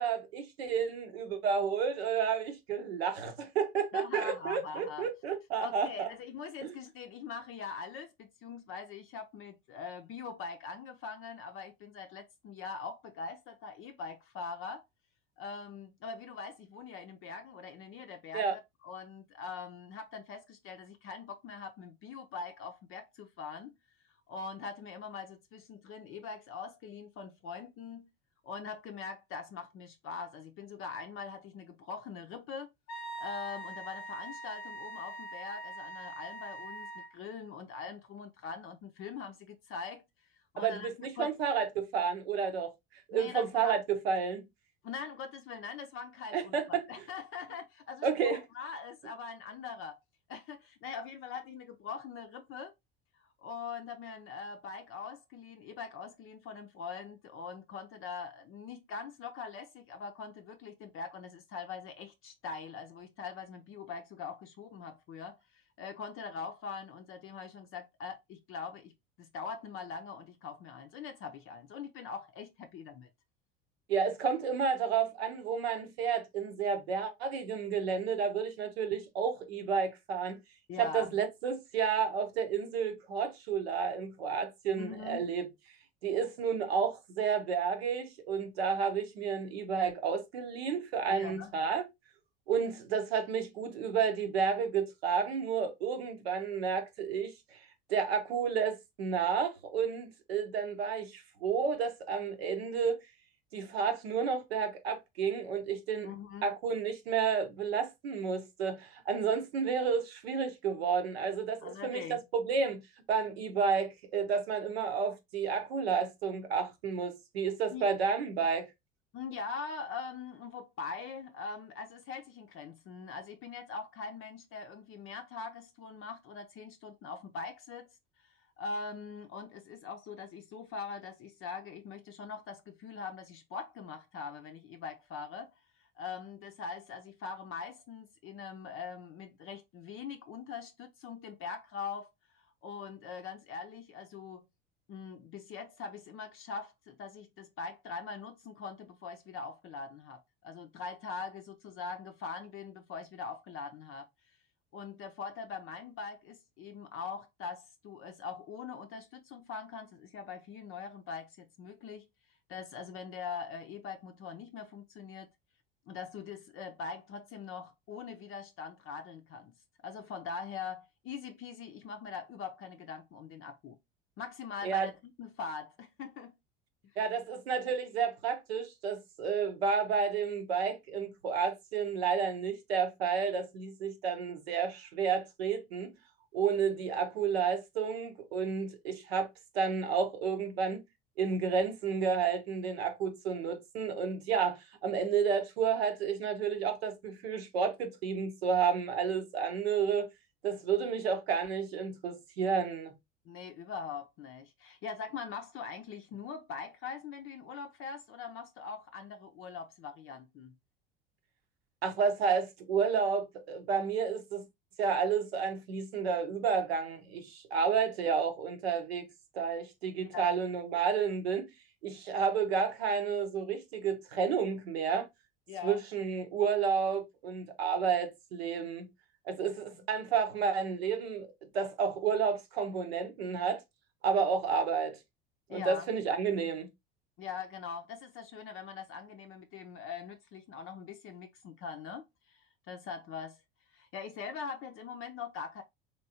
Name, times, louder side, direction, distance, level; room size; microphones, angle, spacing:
voice 1, 0.0-6.1 6.6-6.7 18.3-18.6 40.6-42.7 43.1-44.4 46.3-46.8 48.0-48.4 73.9-80.4 80.8-85.5 86.0-91.9 92.5-97.6 97.9-103.0 103.5-106.1 106.4-112.8 113.1-118.7 174.6-174.9 177.0-185.9 186.3-189.3 189.5-190.8 191.2-200.1 200.4-203.0 211.8-214.4 214.8-219.1 219.3-221.5 221.8-225.1 225.6-228.9 229.3-231.3 231.5-233.6 234.0-235.0 235.5-236.7, right 6 dB, 80° right, 0.8 m, -31 dB
voice 2, 3.9-5.1 5.6-14.8 15.4-23.8 24.3-28.1 28.4-32.7 33.2-40.0 40.5-41.3 43.1-43.8 44.8-50.0 50.3-52.7 53.4-73.1 80.7-81.1 84.7-85.3 91.1-91.5 106.0-106.5 111.6-112.2 117.7-117.9 119.1-127.9 128.2-135.5 136.0-144.5 144.9-154.1 154.7-162.1 162.5-165.3 165.9-169.6 169.8-173.8 174.2-176.4 203.3-210.6 220.0-220.4 225.5-225.8 235.5-235.9 237.2-243.4 243.7-245.6, left 5 dB, 45° left, 0.5 m, -42 dB
Wind instrument woodwind instrument, 32.9-37.1, right 1 dB, 85° left, 0.7 m, -43 dB
3.1 x 2.9 x 2.7 m
hypercardioid pair, 70°, 30 cm